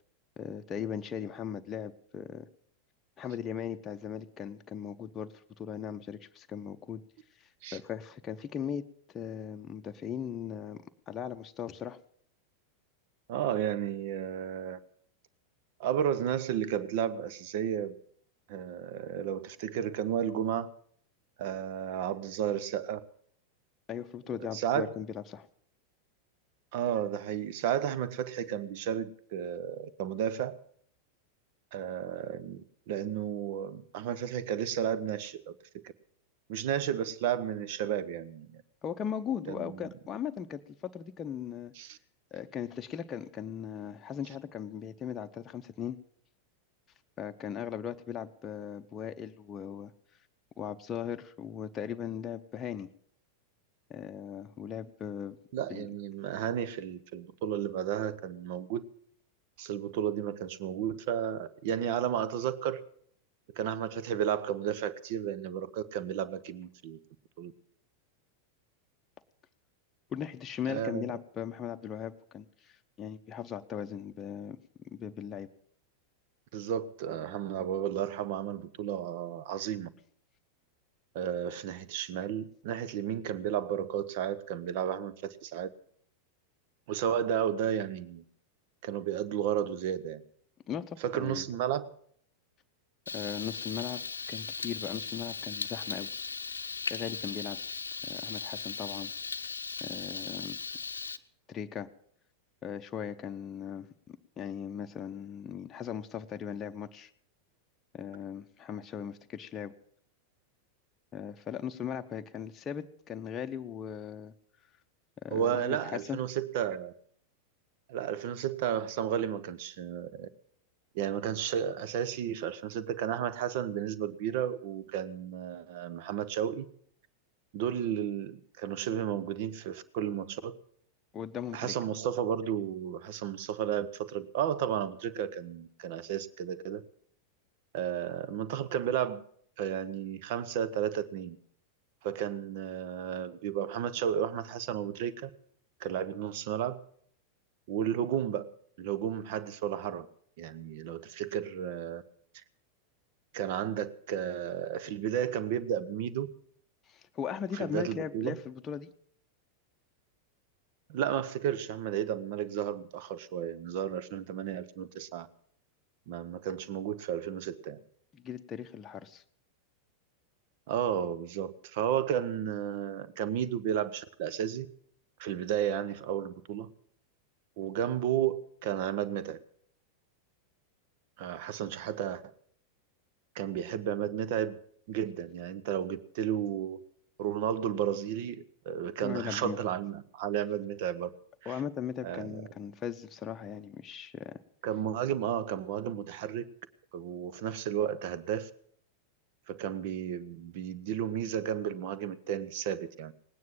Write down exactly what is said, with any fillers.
آه، تقريبا شادي محمد لعب. آه، محمد اليماني بتاع الزمالك كان كان موجود برضه في البطولة، أي نعم ما شاركش بس كان موجود. ف- ف- فكان في كمية آه، مدافعين آه، على أعلى مستوى بصراحة. اه يعني آه، ابرز ناس اللي كانت بتلعب اساسيه، آه، لو تفتكر كان وائل جمعه، آه، عبد الظاهر السقا. أيوة، في البطولة دي عبد الظاهر كان ساعات بيلعب صح. اه ده حقيقي، ساعات احمد فتحي كان بيشارك آه، كمدافع، آه، لانه احمد فتحي كان لسه لاعب ناشئ لو تفتكر، مش ناشئ بس لاعب من الشباب يعني. هو كان موجود و- أو كان كان وعامة كانت الفترة دي كان آه، كانت التشكيلة كان كان آه، حسن شحاتة كان بيعتمد على ثلاثة خمسة اتنين. فكان أغلب الوقت بيلعب آه، بوائل و- و- وعبد الظاهر، وتقريبا لعب بهاني آه، ولعب آه، لا بال... يعني هاني في ال- في البطوله اللي بعدها كان موجود، بس البطوله دي ما كانش موجود. ف يعني على ما اتذكر كان احمد فتحي بيلعب كمدافع كتير، لان بركات كان بيلعب باك يمين في في البطوله دي. والناحية الشمال كان آه بيلعب محمد عبد الوهاب، وكان يعني بيحافظوا على التوازن ب... ب... باللعب. بالظبط، آه، محمد عبد الوهاب الله يرحمه عمل بطوله عظيمه. آه في ناحيه الشمال، ناحيه اليمين كان بيلعب بركات ساعات، كان بيلعب احمد فتحي ساعات، وسواء ده او ده يعني كانوا بيأدوا الغرض وزياده يعني. لا طبعا فاكر نص يعني. الملعب؟ آه، نص الملعب كان كتير بقى، نص الملعب كان زحمة قوي. غالي كان بيلعب، آه، أحمد حسن طبعا، آه، تريكا. آه، شوية كان آه، يعني مثلا مين؟ حسن مصطفى تقريبا لعب ماتش. آه، محمد شوقي ما افتكرش لعب. آه، فلا نص الملعب كان الثابت، كان غالي و... آه، هو وأحمد لا حسن. ألفين وستة، لا ألفين وستة حسام غالي ما كانش، يعني ما كانش اساسي في ألفين وستة. كان احمد حسن بنسبه كبيره، وكان آه، محمد شوقي، دول اللي كانوا شبه موجودين في, في كل الماتشات. وقدامهم حسن تريكا. مصطفى برضو، حسن مصطفى لعب فتره، اه طبعا ابو تريكه كان كان اساسي كده كده. آه، المنتخب كان بيلعب آه، يعني خمسة تلاتة اتنين، فكان آه، بيبقى محمد شوقي واحمد حسن وابو تريكه كان لاعبين نص ملعب. والهجوم بقى، الهجوم حدث ولا حرج. يعني لو تفتكر آه، كان عندك آه، في البداية كان بيبدأ بميدو هو أحمد عيد في عبد بداية الملك لعب لعب في البطولة. البطولة دي. لا ما افتكرش احمد عيد عبد الملك ظهر متأخر شوية، يعني ظهر ألفين وتمانية ألفين وتسعة، ما ما كانش موجود في ألفين وستة يعني. الجيل التاريخي للحرس. اه بالظبط، فهو كان آه، كان ميدو بيلعب بشكل أساسي في البداية يعني في أول البطولة، وجنبه كان عماد متعب. آه، حسن شحاتة كان بيحب عماد متعب جدا، يعني انت لو جبت له رونالدو البرازيلي آه، كان ويلعب هيفضل بيه. على على عماد متعب برضه. وعامة متعب كان آه، كان فذ بصراحة، يعني مش كان مهاجم، اه كان مهاجم متحرك وفي نفس الوقت هداف، فكان بي بيديله ميزة جنب المهاجم التاني الثابت يعني.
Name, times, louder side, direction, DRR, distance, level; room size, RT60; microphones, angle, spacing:
voice 1, 0.4-2.5 3.2-7.0 7.4-8.8 9.1-10.8 11.1-12.0 23.9-25.5 38.8-41.7 42.3-46.0 47.2-49.9 50.6-52.9 53.9-55.4 55.7-55.9 70.1-74.6 74.8-75.5 90.7-91.4 93.1-94.0 94.3-96.1 96.9-97.6 98.0-99.1 99.8-100.6 101.5-101.9 102.6-107.1 107.9-109.7 111.1-114.3 115.2-116.2 131.1-131.7 156.9-158.9 168.2-169.2 189.0-189.6 191.5-194.4, left 8 dB, 25° left, 5 dB, 0.7 m, -38 dB
voice 2, 13.3-14.8 15.8-17.9 18.5-20.7 21.4-23.0 24.5-24.9 26.7-30.5 31.7-35.5 36.5-38.6 39.5-39.9 41.7-42.0 55.5-58.8 59.6-62.8 63.5-67.0 67.4-67.5 70.7-71.1 76.5-79.9 81.1-85.7 86.9-88.2 88.8-90.2 91.0-91.9 115.3-116.9 117.9-120.3 120.9-126.7 127.5-130.6 131.5-136.8 137.7-139.2 139.6-141.4 142.0-145.3 145.8-146.8 147.7-150.1 150.4-152.0 153.3-156.3 157.5-158.4 160.9-165.3 166.1-167.8 170.7-174.7 175.2-176.7 177.6-179.4 181.2-182.2 183.3-184.6 184.9-186.8 187.2-191.1 191.4-191.6 192.0-192.4 194.6-196.5 196.9-198.5 199.5-203.1, right 9 dB, 50° right, 15 dB, 0.9 m, -33 dB
Frying (food), 93.1-101.2, left 5 dB, 75° left, 0.7 m, -38 dB
19.0 x 9.5 x 7.5 m, 0.64 s
figure-of-eight pair, 90°, 0 cm